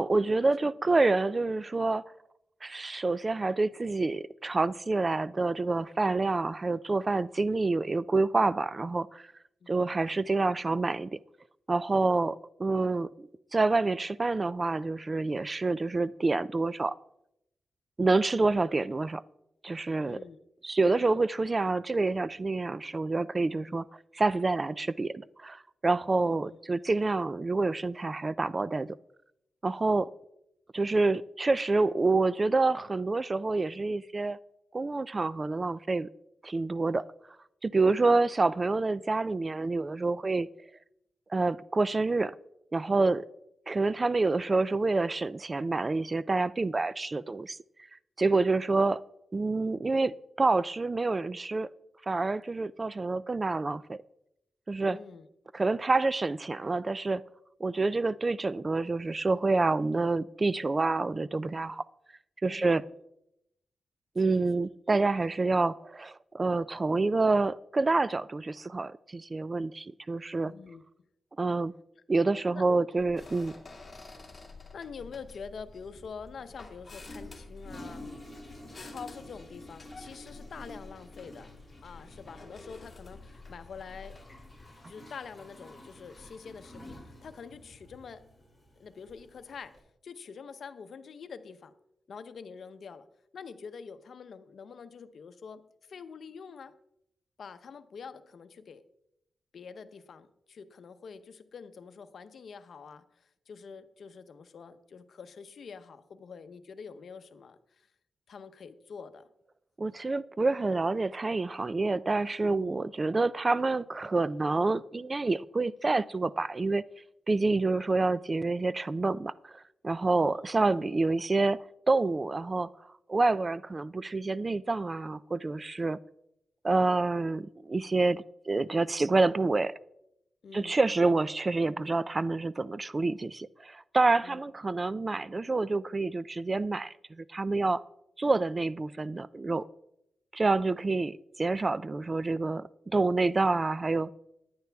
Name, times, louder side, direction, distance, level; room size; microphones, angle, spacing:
voice 1, 0.0-2.0 2.6-9.3 9.7-11.2 11.7-16.9 18.0-19.2 19.6-20.2 20.6-29.0 29.6-30.1 30.7-34.4 34.7-36.1 36.4-37.0 37.6-40.5 41.3-42.4 42.7-43.3 43.7-47.6 48.2-49.0 49.3-51.7 52.0-54.0 54.7-55.0 55.5-57.2 57.6-61.9 62.4-62.8 64.2-70.5 71.4-71.7 72.1-73.5 109.8-116.8 117.3-122.7 123.1-126.0 126.6-129.7 130.5-137.8 138.2-139.7 140.3-144.1, right 3 dB, 30° right, 0.3 m, -28 dB
voice 2, 20.0-20.4 20.8-21.1 23.7-23.8 26.2-26.6 54.8-55.3 62.5-62.8 64.2-64.5 70.5-70.8 72.5-72.7 74.7-78.1 78.8-81.5 81.8-84.2 84.9-88.3 88.8-91.7 92.1-93.1 93.3-96.8 97.4-98.8 99.5-107.9 108.3-109.3 112.5-112.9 117.3-117.6 120.1-120.5 120.7-121.0 130.4-130.8 131.1-131.2 134.2-134.5, left 5 dB, 70° left, 0.8 m, -46 dB
sound 1, 73.0-84.7, left 3 dB, 30° left, 2.4 m, -50 dB
Toilet flush, 77.0-89.8, left 1 dB, 5° left, 5.2 m, -50 dB
15.0 x 10.5 x 3.4 m
wide cardioid pair, 120°, 0 cm